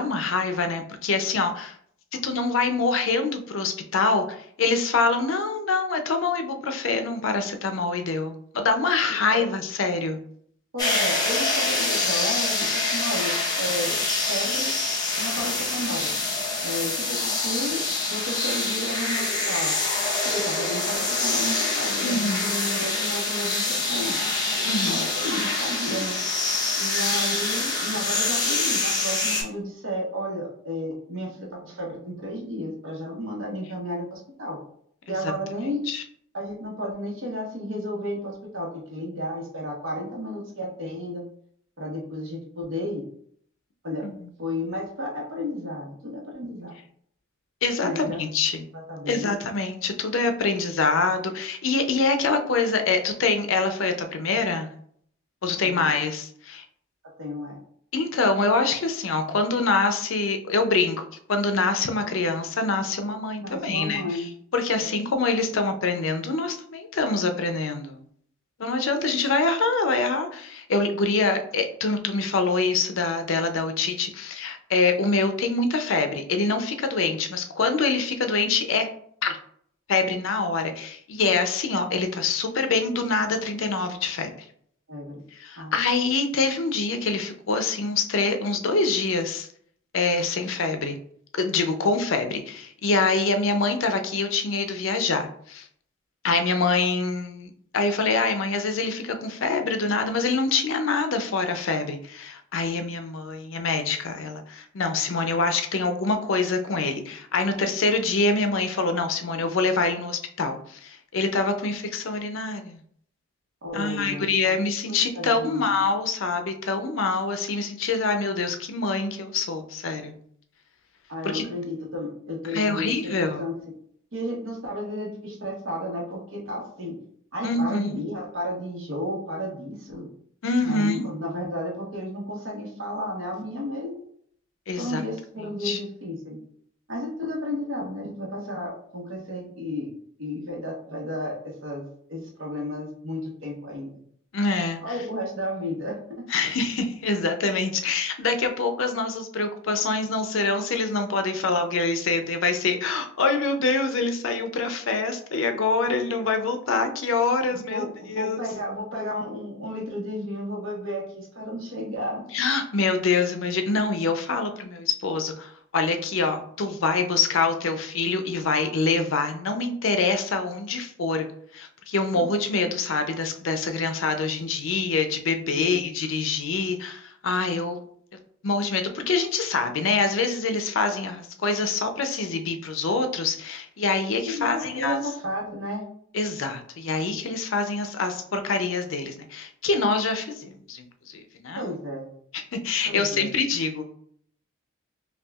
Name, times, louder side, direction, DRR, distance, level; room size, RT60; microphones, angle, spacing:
voice 1, 0.0-1.8 2.2-10.2 22.0-22.5 24.6-25.1 35.1-35.2 35.9-36.0 44.0-44.3 47.6-48.6 49.1-54.7 55.4-56.6 57.9-64.2 64.5-68.0 68.6-78.9 79.2-79.4 79.9-84.3 85.4-89.5 89.9-91.0 91.3-95.7 96.2-112.8 113.7-120.1 121.2-121.4 122.5-123.4 127.4-128.0 130.4-131.0 134.7-135.0 135.6-135.8 144.3-144.8 146.3-158.4 162.3-171.3 171.5-177.8 178.4-185.0 186.1-191.7 192.3-193.9, left 4 dB, 70° left, 7 dB, 0.5 m, -25 dB
voice 2, 10.7-14.0 14.3-14.7 15.2-16.1 16.6-17.8 18.1-19.7 20.2-24.2 24.8-26.2 26.8-34.6 35.1-35.9 36.3-41.2 41.8-43.0 43.8-44.0 44.4-46.7 47.8-48.2 48.7-49.3 55.6-55.9 57.2-57.6 63.4-64.3 64.8-64.9 84.9-85.2 85.6-85.7 113.6-114.5 115.1-115.8 121.1-123.1 123.4-123.5 124.1-126.9 127.3-130.1 130.6-134.0 134.8-136.4 136.9-139.9 140.2-143.9 144.8-146.0 157.5-162.2 172.1-172.3 175.5-175.9 184.2-185.8 191.5-192.1 192.8-193.3, left 1 dB, 70° right, -1 dB, 1.1 m, -32 dB
sound 1, 10.8-29.4, left 3 dB, 20° left, 0.8 m, -25 dB
5.3 x 2.3 x 2.3 m, 0.62 s
head